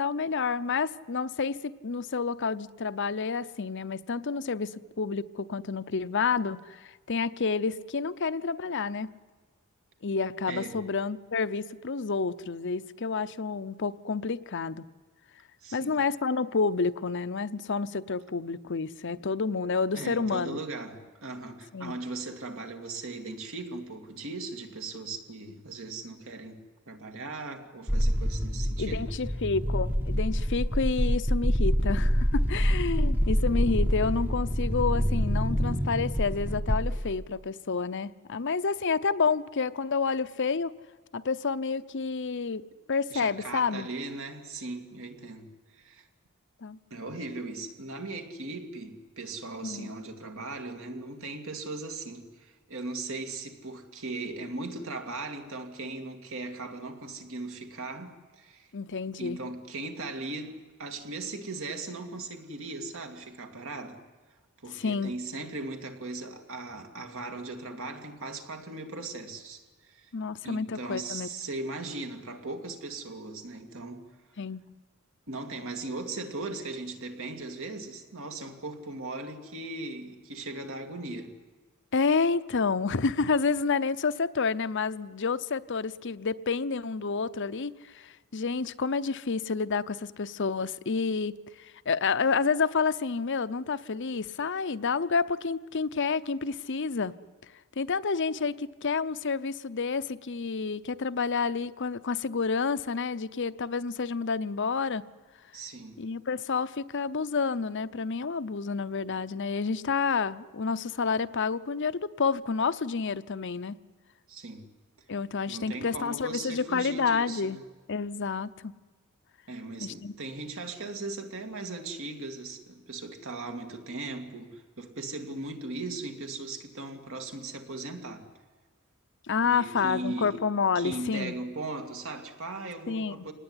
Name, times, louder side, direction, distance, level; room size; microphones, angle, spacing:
voice 1, 0.0-9.1 10.0-14.8 15.7-20.6 21.7-21.9 28.8-40.7 41.1-42.6 42.9-43.9 46.6-46.8 49.6-49.9 58.7-59.4 64.7-65.1 70.1-71.3 74.4-74.6 81.9-97.1 97.8-105.1 106.0-113.8 115.1-117.6 117.9-118.8 119.8-120.1 129.3-131.3 132.9-133.3, left 5 dB, 60° left, 0.8 m, -29 dB
voice 2, 10.5-10.8 15.6-16.0 19.9-29.1 43.1-45.5 45.7-46.1 46.9-58.7 59.2-64.0 64.6-70.1 70.4-74.1 75.3-81.3 105.5-106.0 114.3-114.6 115.5-117.6 119.5-128.3 129.4-130.4 130.7-133.3, right 2 dB, 65° right, 2.6 m, -38 dB
sound 1, 27.9-37.2, equal, 10° right, 0.9 m, -26 dB
26.0 x 19.0 x 9.7 m
head